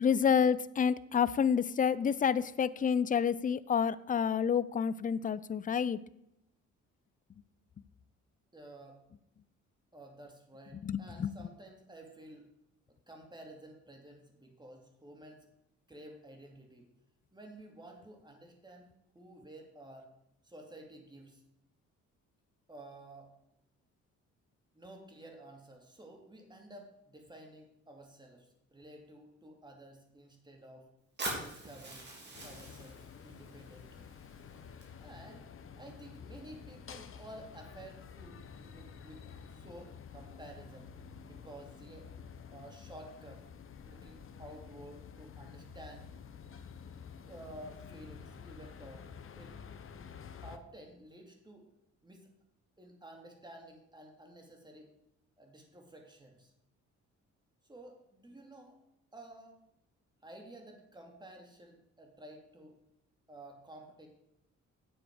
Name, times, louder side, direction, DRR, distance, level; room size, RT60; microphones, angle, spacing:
voice 1, 0.0-6.0 10.8-11.3, left 7 dB, 30° left, 17 dB, 0.4 m, -29 dB
voice 2, 8.5-9.0 9.9-12.5 13.1-15.4 15.9-16.9 17.3-20.1 20.4-21.4 22.7-23.3 24.7-30.9 31.3-32.0 32.4-34.1 35.0-35.5 35.8-39.2 39.5-40.9 41.2-42.1 42.5-43.4 43.8-46.1 47.2-49.1 49.3-49.6 50.4-51.7 52.0-52.3 52.8-54.9 55.4-56.5 57.7-58.8 59.1-59.6 60.2-62.8 63.3-64.1, right 1 dB, 15° right, 2 dB, 2.4 m, -52 dB
Fire, 31.2-35.2, right 2 dB, 35° right, 3.4 m, -44 dB
sound 1, 32.3-50.6, left 6 dB, 45° left, 0.9 m, -50 dB
8.4 x 7.9 x 4.8 m, 0.81 s
cardioid pair, 90°, 30 cm